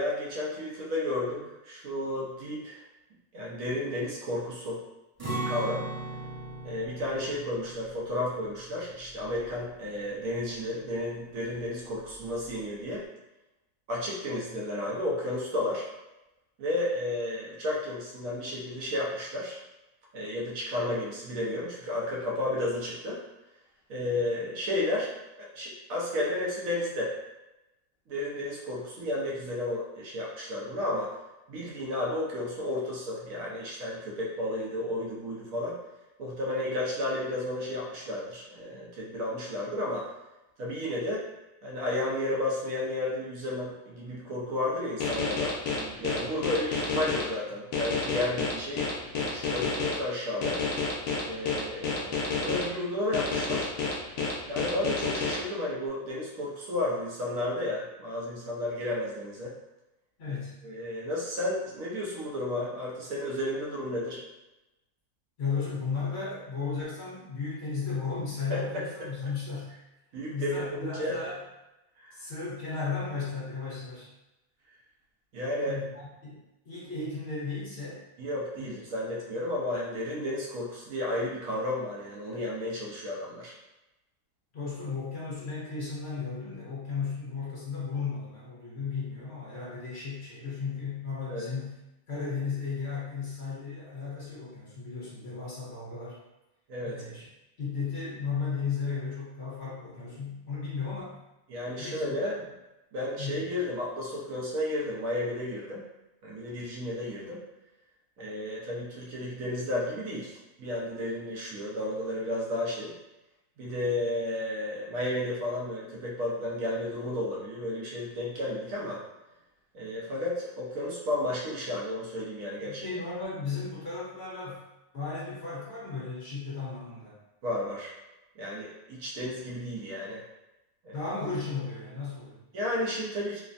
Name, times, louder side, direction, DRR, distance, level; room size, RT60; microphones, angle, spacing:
voice 1, 0.0-2.8 3.3-4.8 5.2-5.9 6.6-13.0 13.9-15.9 16.6-19.6 20.1-23.2 23.9-27.1 28.1-31.1 31.5-35.8 36.2-40.1 40.6-41.3 41.6-50.6 51.2-53.7 54.5-59.5 60.3-60.4 60.6-64.2 68.5-68.8 70.1-71.2 72.0-72.1 75.3-75.8 78.2-83.5 91.3-91.4 96.7-97.0 101.5-102.4 102.9-105.8 106.2-107.4 108.2-112.9 113.6-119.0 119.7-122.8 127.4-127.9 128.4-130.2 130.8-131.0 132.5-133.4, left 1 dB, 70° right, -4 dB, 1.1 m, -32 dB
Acoustic guitar, 5.2-11.1 11.4-11.6 12.1-12.5, right 2 dB, 35° right, 0.6 m, -39 dB
sound 1, 45.0-47.2 47.7-49.9 50.4-52.6 53.1-55.4, left 4 dB, 85° left, 1.2 m, -29 dB
voice 2, 60.2-60.5 65.4-69.7 70.3-71.4 72.1-74.1 75.4-76.4 76.6-78.0 78.6-78.7 84.5-91.7 92.1-96.1 96.8-97.2 97.6-101.2 101.8-102.3 103.2-103.4 122.6-124.6 124.9-127.2 130.9-132.4, left 5 dB, 50° left, -8 dB, 1.1 m, -35 dB
3.3 x 2.1 x 2.5 m, 0.97 s
omnidirectional pair, 1.5 m